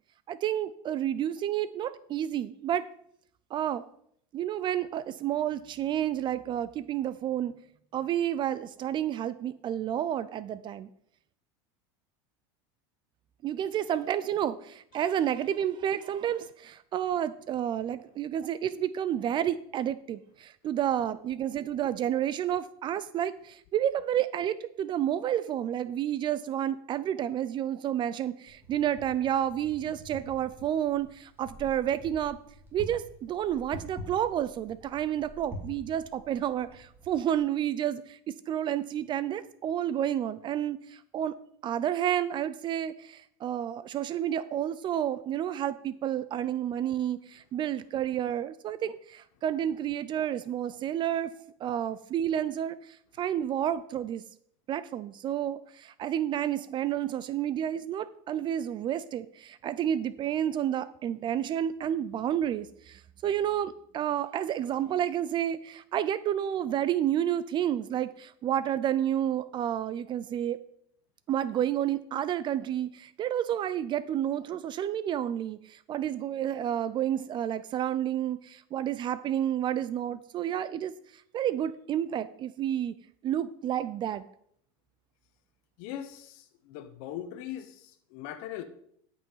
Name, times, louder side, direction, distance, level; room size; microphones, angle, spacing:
voice 1, 0.3-2.9 3.5-3.8 4.3-7.5 7.9-10.9 13.4-32.4 32.7-41.4 41.6-51.3 51.6-54.2 54.7-70.6 71.3-80.9 81.3-82.9 83.2-84.2, right 10 dB, 35° right, 0.5 m, -30 dB
Wind, 28.5-37.4, equal, 15° right, 2.8 m, -47 dB
voice 2, 85.8-88.6, left 11 dB, 65° left, 1.0 m, -40 dB
11.5 x 5.7 x 5.5 m
supercardioid pair, 120°, 13 cm